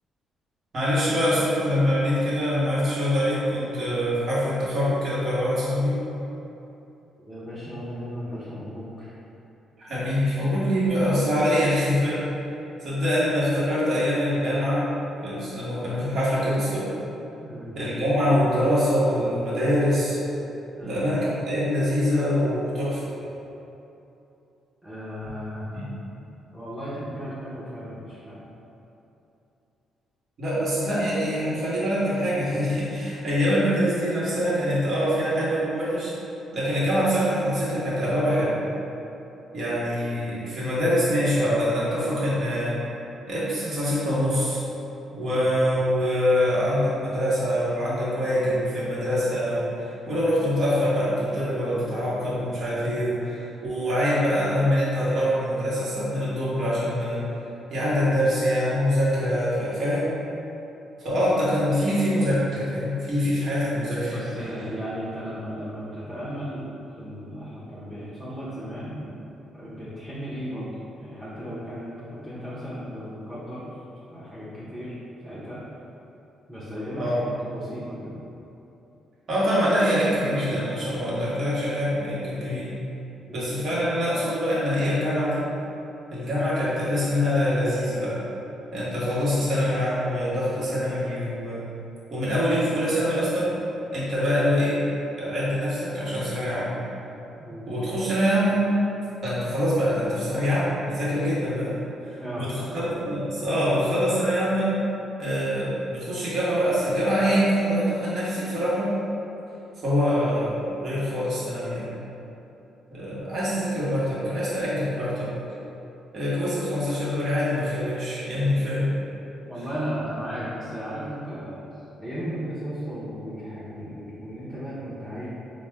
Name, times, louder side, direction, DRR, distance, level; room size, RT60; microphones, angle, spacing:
voice 1, 0.7-6.0 9.8-12.2 12.8-14.9 15.2-16.9 17.7-20.2 20.8-23.1 25.7-25.9 30.4-36.1 36.5-38.6 39.5-42.8 43.3-44.6 45.2-57.2 57.7-60.1 61.0-64.2 76.9-77.3 79.3-82.8 83.3-85.5 86.1-88.2 88.7-91.6 92.1-93.5 93.9-94.8 95.2-96.8 97.7-98.6 99.2-101.7 102.1-104.7 105.2-108.9 109.8-111.9 112.9-115.3 116.1-118.9, equal, 55° right, -10 dB, 1.1 m, -24 dB
voice 2, 7.2-9.2 17.4-17.8 20.7-21.0 24.8-25.7 26.2-28.5 45.1-45.4 64.0-66.7 67.0-69.1 69.5-70.7 70.9-73.7 74.1-74.9 75.2-75.6 76.5-78.2 83.3-83.4 97.4-97.6 102.1-102.8 119.5-125.3, equal, ahead, -11 dB, 0.8 m, -35 dB
4.1 x 2.1 x 3.4 m, 2.9 s
cardioid pair, 90°, 0 cm